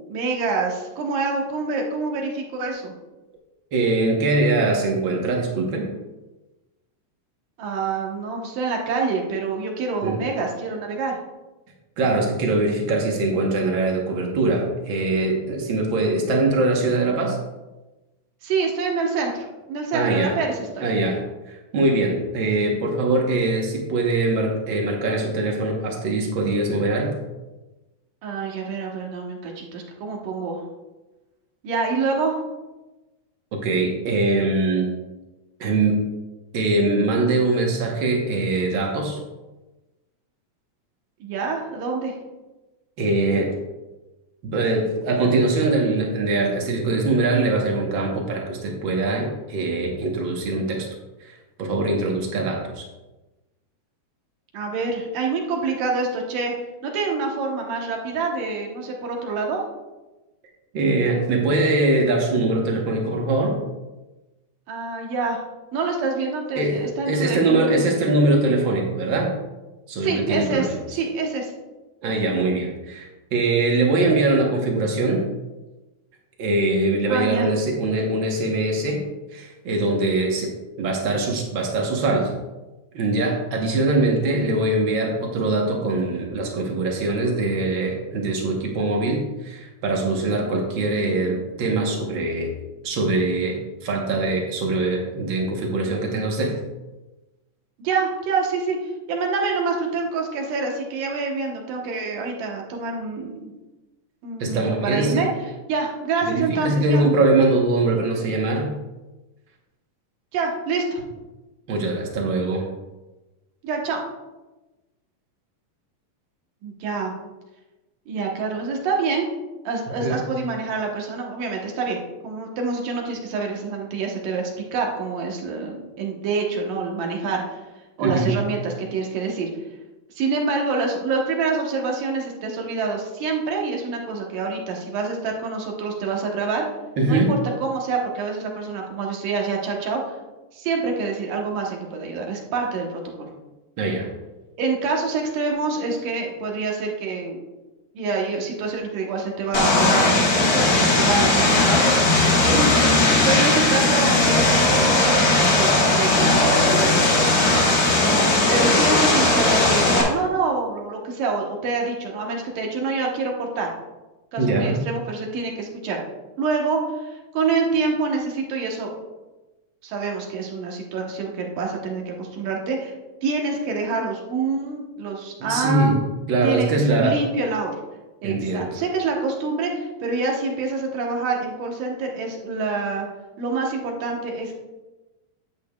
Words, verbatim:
Megas, ¿cómo hago? ¿Cómo, ve- cómo verifico eso? Eh, ¿en qué área se encuentra? Disculpe. Ah, no, estoy en la calle, pero yo quiero Mm. megas, quiero navegar. Claro, es que quiero verificar si se encuentra en el área de cobertura. Eh, si me puede, ¿está dentro de la ciudad de La Paz? Sí, estoy en el centro, en el Ah, centro de la ya, Pérez estoy. ah, ya. Muy bien. Eh, por favor, eh, si puede mar- eh, marcar en su teléfono asterisco diez numeral. Ay, a ver, a ver, dame un cachito, es que cómo pongo. Ya, y luego, Ok. em, em, em, mande un mensaje, eh, datos. ya, ¿dónde? Eh, Eh, a continuación del, de asterisco numeral le va a hacer un campo para que usted pueda eh, introducir un texto. Por favor, introduzca datos. A ver, ay, muy complicado esto, che. ¿No tiene una forma más rápida de, no sé, por otro lado? Eh, ¿me puede dar su número telefónico, por favor? Ah, ya. ¿No lo estás viendo? Te- Eh, está en es tu este el número, es este el número telefónico, ¿verdad? Sobre el que Sí, tiene ese es, problemas. sí, ese es. Ah, ya, muy bien. Eh, le voy a enviar una configuración. Eh, le va a Ah, llegar un, ya. S- un, un S M S eh, donde se- va a estar sus, va a estar su saldo. Ya, adicionalmente le voy a enviar otro dato con las configuraciones de, de su equipo móvil para solucionar cualquier eh, tema sobre, sobre falta de, sobre, de configuración que tenga usted. Ya, ya, sí, sí. Ya mándame nomás, pero tengo cosas que hacer, así que ya voy viendo. Tengo que ahorita tomar un, un ¿Está micro muy para bien? irme. Sí. Ya, gracias Verifique si entonces, tiene ya. algún problema, no dudo en volvernos a llamar. Ya, listo. Muchas gracias, hasta luego. Ya, chao. Ya, ya, Carlos, está bien. Has, has, has podido manejar a la persona, obviamente está bien. Como te hemos dicho, no tienes que saber exactamente, ya se te va a explicar cómo es, eh, en- de hecho, ¿no? El manejar o las Ujú. herramientas que tienes que decir. Sin embargo, las, las primeras observaciones es- te has olvidado siempre, y es una cosa que ahorita, si vas a estar con nosotros, te vas a grabar, no Ujú. importa cómo sea, porque a veces la persona, como has visto ya, ya, chao, chao, siempre hay que decir algo más en que pueda ayudar, es parte del protocolo. Ah, ya. En casos extremos es que podría ser que y hay situaciones que igual se te va a cerrar el acceso y se va a bloquear la red. Pero en ese caso no vas a tener problema porque no te vas a poder conectar a la red. Pero siempre si te va a decir, no, no, no, lo, lo que sea, o, o te ha dicho, ¿no? A menos que te haya dicho, no, yo quiero cortar. Caso muy Ya. extremo, pero se tiene que escuchar. Luego, con el tiempo necesito, y eso sabemos que es una situación que vas a tener que acostumbrarte, tienes que dejar los um, los ah, Sí, claro, es tiene que que es ser la... limpio el audio. Exacto. Entiendo. Sé que es la costumbre, pero ya si empiezas a trabajar en call center, es la, lo más importante es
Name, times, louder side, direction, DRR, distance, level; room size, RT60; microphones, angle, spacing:
voice 1, 0.0-2.9 7.6-11.2 18.4-20.9 28.2-30.6 31.6-32.4 41.2-42.2 54.5-56.5 56.8-59.6 64.7-65.4 65.7-67.9 70.0-71.5 77.1-77.5 97.8-98.8 99.1-103.5 104.2-107.0 110.3-111.0 113.6-114.0 116.6-117.1 118.1-119.3 119.6-122.0 122.2-127.6 128.0-129.5 130.2-136.7 137.0-140.2 140.5-143.3 144.6-147.4 147.9-157.8 158.5-163.7 164.3-166.0 166.4-168.9 169.8-172.9 173.2-176.0 176.4-177.7 178.2-183.1 183.4-184.6, right 4 dB, 85° right, 1 dB, 2.8 m, -26 dB
voice 2, 3.7-5.9 10.0-10.2 12.0-17.4 19.9-20.4 20.8-21.2 21.5-27.1 33.5-34.9 35.6-36.0 36.5-39.2 43.0-43.5 44.4-50.9 51.2-52.8 60.7-63.6 66.6-66.8 67.1-69.3 69.9-70.7 72.0-75.2 76.4-79.0 79.3-80.5 80.8-82.3 82.9-92.5 92.8-96.6 104.4-105.2 106.2-108.7 111.7-112.7 120.0-120.2 128.0-128.4 137.0-137.3 143.8-144.1 164.4-164.8 175.4-176.0 176.3-177.1 178.2-178.8, right 2 dB, 65° right, 0 dB, 1.2 m, -22 dB
Vehicle, 149.5-160.0, left 2 dB, 45° left, 1.7 m, -18 dB
10.0 x 8.3 x 2.3 m, 1.1 s
omnidirectional pair, 3.8 m